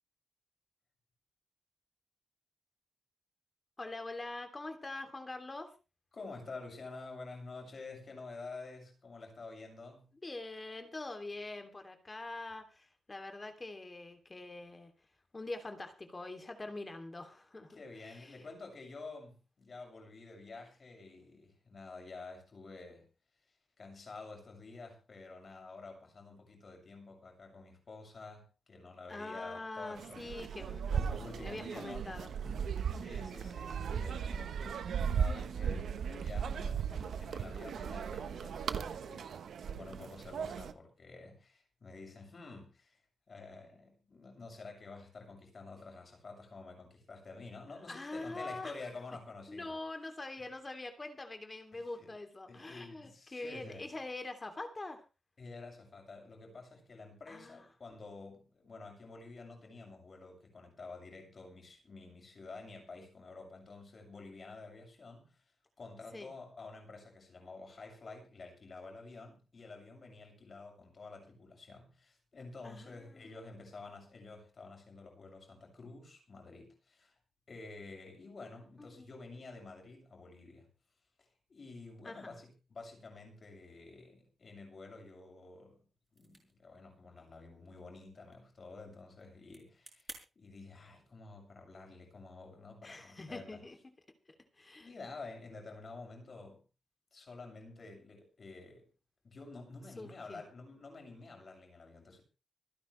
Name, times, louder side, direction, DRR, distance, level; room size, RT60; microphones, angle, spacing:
voice 1, 3.8-5.7 10.1-14.9 15.3-18.4 29.1-30.8 31.3-32.3 47.9-48.7 49.5-55.0 57.3-57.6 66.1-66.3 72.6-73.4 78.8-79.1 82.0-82.4 92.8-93.8 94.6-94.9 100.0-100.4, left 2 dB, 25° left, 6 dB, 3.0 m, -44 dB
voice 2, 6.1-10.1 17.7-23.0 23.8-30.3 30.9-32.1 32.9-43.0 43.3-49.8 51.7-52.1 52.5-53.9 55.4-65.4 65.8-77.2 77.5-80.7 81.2-85.8 86.1-93.6 94.8-96.6 97.1-98.9 99.2-102.2, left 3 dB, 40° left, 2 dB, 7.0 m, -50 dB
sound 1, 29.9-40.7, right 7 dB, 85° right, 1.2 m, -37 dB
sound 2, 86.0-90.2, right 2 dB, 15° right, 5.8 m, -56 dB
26.5 x 10.0 x 3.4 m, 0.32 s
wide cardioid pair, 145°, 0 cm